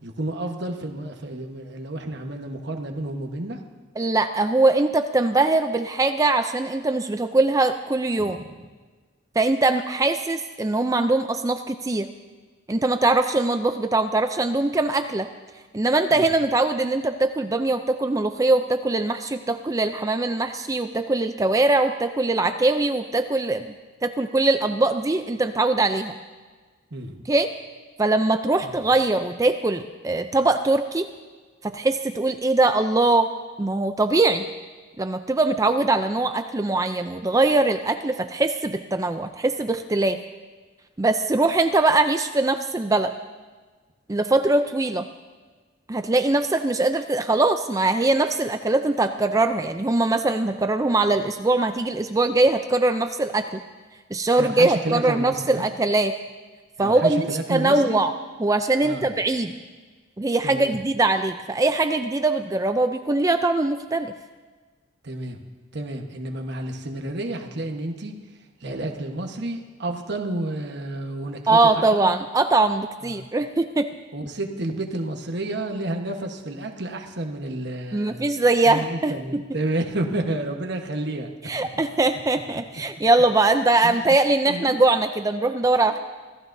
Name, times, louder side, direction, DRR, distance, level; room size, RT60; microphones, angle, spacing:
voice 1, 0.0-3.6 8.2-8.7 16.1-16.2 26.9-27.2 28.6-28.7 54.3-55.7 56.8-58.0 58.8-59.1 60.4-60.8 65.0-65.4 65.7-68.1 68.6-72.0 73.0-73.3 74.1-78.2 78.7-81.3 81.6-81.7 83.8-84.1 84.4-84.8 85.9-86.0, right 1 dB, 55° right, 3 dB, 1.2 m, -30 dB
voice 2, 4.0-8.4 9.4-12.1 12.7-15.3 15.7-23.7 24.0-26.1 27.3-27.5 28.0-31.1 31.6-33.3 33.6-34.4 35.0-40.2 41.0-43.1 44.1-45.1 45.9-53.6 54.1-56.1 56.8-58.1 58.4-59.5 60.2-64.1 71.5-73.9 77.9-79.4 81.4-86.0, right 2 dB, 15° right, 8 dB, 0.4 m, -22 dB
26.5 x 15.5 x 2.7 m, 1.4 s
head